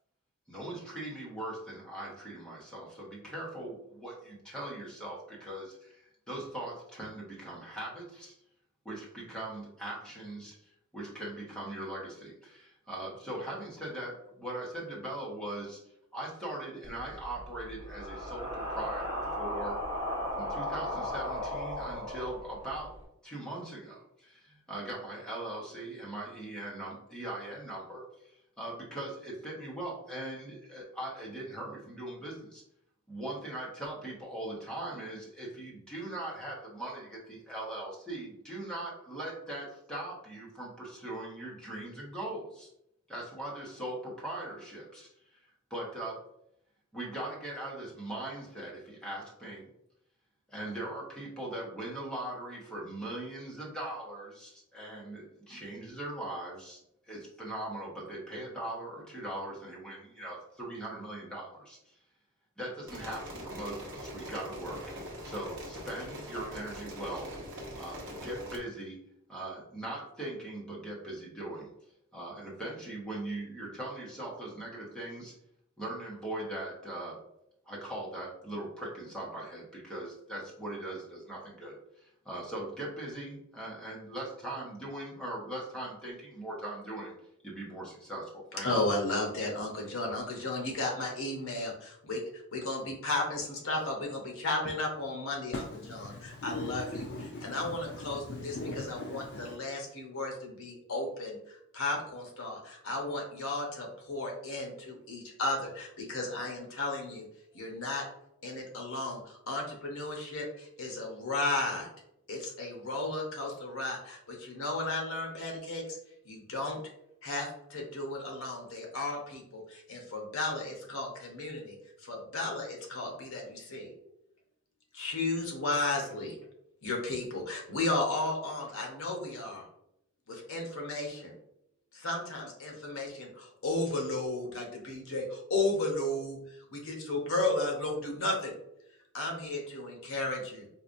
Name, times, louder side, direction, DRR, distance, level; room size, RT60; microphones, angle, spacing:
voice 1, 0.5-8.3 8.8-15.8 16.1-19.8 20.4-22.9 23.2-32.6 33.1-42.7 43.1-45.4 45.7-46.2 46.9-49.7 50.5-56.8 57.1-61.8 62.6-64.8 65.2-67.3 67.8-69.0 69.3-71.7 72.1-75.3 75.8-77.2 77.7-87.1 87.4-88.7, right 1 dB, 5° left, -5 dB, 0.9 m, -40 dB
sound 1, 16.8-23.0, left 1 dB, 35° right, 1.2 m, -36 dB
sound 2, 62.9-68.6, equal, 55° right, 0.9 m, -43 dB
voice 2, 88.6-92.2 92.5-95.5 96.2-97.0 97.4-107.3 107.5-108.1 108.4-111.9 112.3-115.8 116.2-116.8 117.2-121.8 122.0-123.9 124.9-126.3 126.8-129.6 130.3-131.3 131.9-138.5 139.1-140.7, left 2 dB, 70° left, 0 dB, 0.9 m, -34 dB
voice 3, 95.5-99.6, left 2 dB, 50° left, 0 dB, 0.4 m, -40 dB
4.8 x 2.4 x 2.5 m, 0.78 s
head